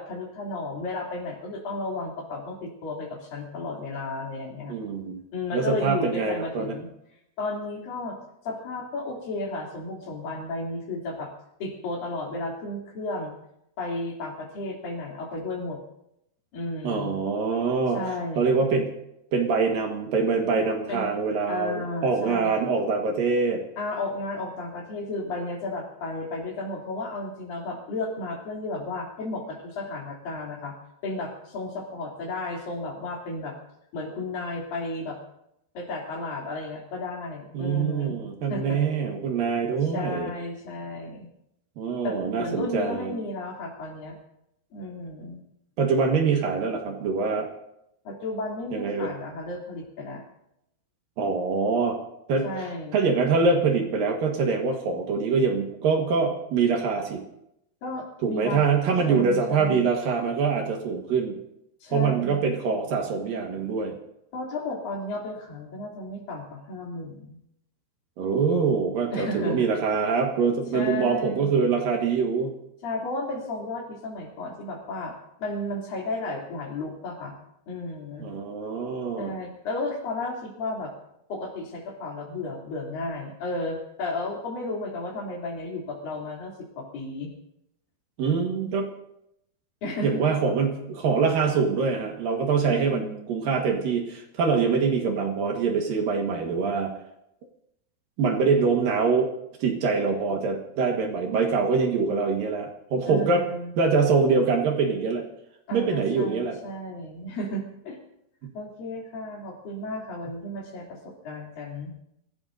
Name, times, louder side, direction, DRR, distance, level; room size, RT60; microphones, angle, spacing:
voice 1, 0.0-4.7 5.3-6.9 7.4-8.2 8.4-11.3 11.6-13.3 13.8-15.8 16.5-17.1 17.9-18.5 20.9-21.1 21.5-22.5 23.8-30.7 31.0-33.6 33.9-35.2 35.7-38.2 38.5-38.8 39.8-41.3 42.0-44.2 44.7-45.4 48.0-50.2 52.4-53.0 57.8-58.7 59.1-59.9 61.8-62.5 64.3-67.4 69.1-69.7 70.7-71.5 72.8-75.1 75.4-77.4 77.7-78.3 79.1-80.9 81.3-87.3 89.8-90.2 92.6-93.3 103.1-103.7 105.7-108.0 108.5-111.9, left 2 dB, 60° left, -1 dB, 4.6 m, -33 dB
voice 2, 4.7-5.2 5.5-6.8 16.8-18.0 18.4-18.9 19.3-23.6 37.5-40.3 41.8-43.1 45.8-47.5 48.7-49.1 51.2-52.0 52.3-52.5 52.9-57.2 58.2-61.4 61.9-64.0 68.2-72.5 78.2-79.3 88.2-88.9 90.0-96.9 98.2-99.3 99.6-103.4 103.8-105.2 105.7-106.6, right 5 dB, 65° right, 2 dB, 3.0 m, -24 dB
26.5 x 16.0 x 2.7 m, 0.82 s
omnidirectional pair, 4.6 m